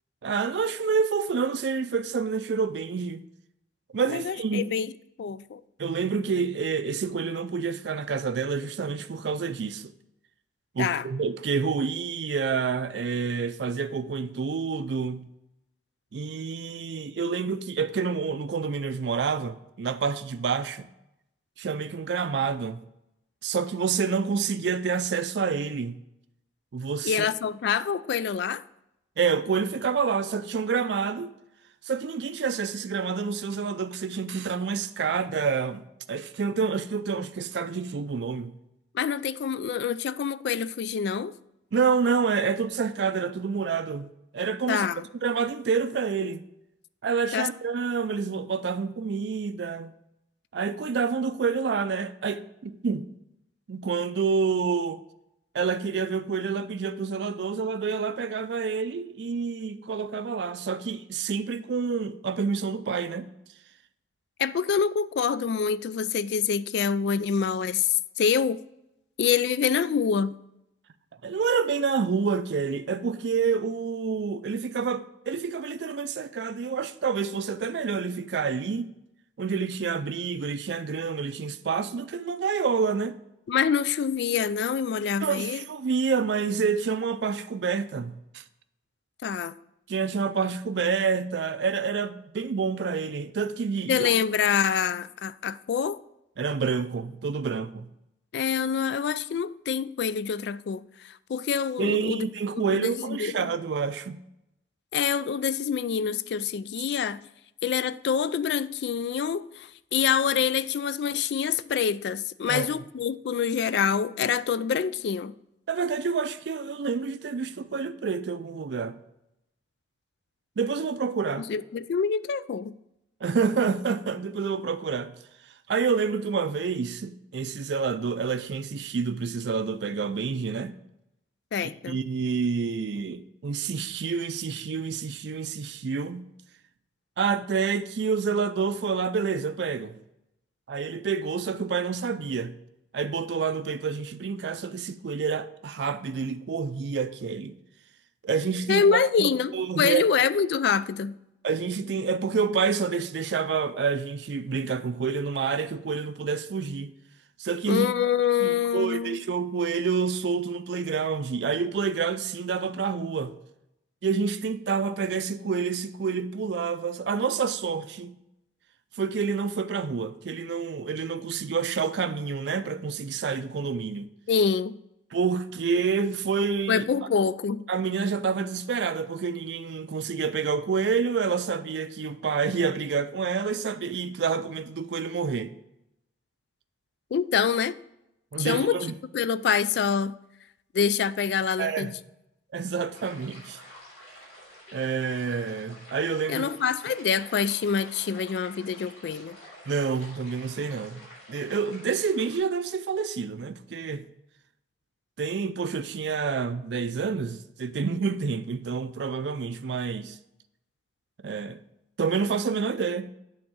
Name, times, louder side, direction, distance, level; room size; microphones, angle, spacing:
voice 1, 0.2-3.2 3.9-4.7 5.8-9.9 10.7-15.3 16.1-20.9 21.6-22.8 23.4-26.0 26.7-27.3 29.2-31.3 31.9-38.5 41.7-44.9 45.2-46.4 47.0-49.9 50.5-53.1 53.7-55.0 55.5-63.3 71.2-78.9 79.4-83.2 85.2-88.4 89.9-94.1 96.4-97.9 101.8-104.2 112.5-112.7 115.7-119.0 120.6-121.4 123.2-125.2 125.7-130.8 131.9-136.3 137.2-140.0 140.7-142.5 142.9-147.6 148.2-150.0 151.4-156.9 157.4-157.9 158.4-163.4 164.0-168.2 169.0-174.1 175.1-176.9 177.7-185.5 188.3-188.9 191.6-191.9 192.5-193.6 194.7-196.5 199.7-201.0 201.3-204.1 205.2-210.2 211.2-211.6 212.0-213.1, right 5 dB, 80° right, 0.4 m, -28 dB
voice 2, 4.0-4.9 5.2-5.6 10.8-11.1 27.0-28.6 38.9-41.3 44.7-45.1 47.3-47.5 64.4-68.6 69.2-70.3 83.5-85.6 89.2-89.5 93.9-96.0 98.3-102.2 102.5-103.5 104.9-107.2 107.6-115.3 121.5-122.7 131.5-132.0 148.7-151.2 157.7-159.2 174.3-174.8 176.7-177.6 187.1-187.8 188.4-188.8 189.1-190.1 190.7-191.9 196.3-199.4, left 7 dB, 75° left, 0.3 m, -26 dB
sound 1, 192.9-202.4, equal, 40° left, 3.3 m, -49 dB
8.7 x 3.6 x 6.1 m
head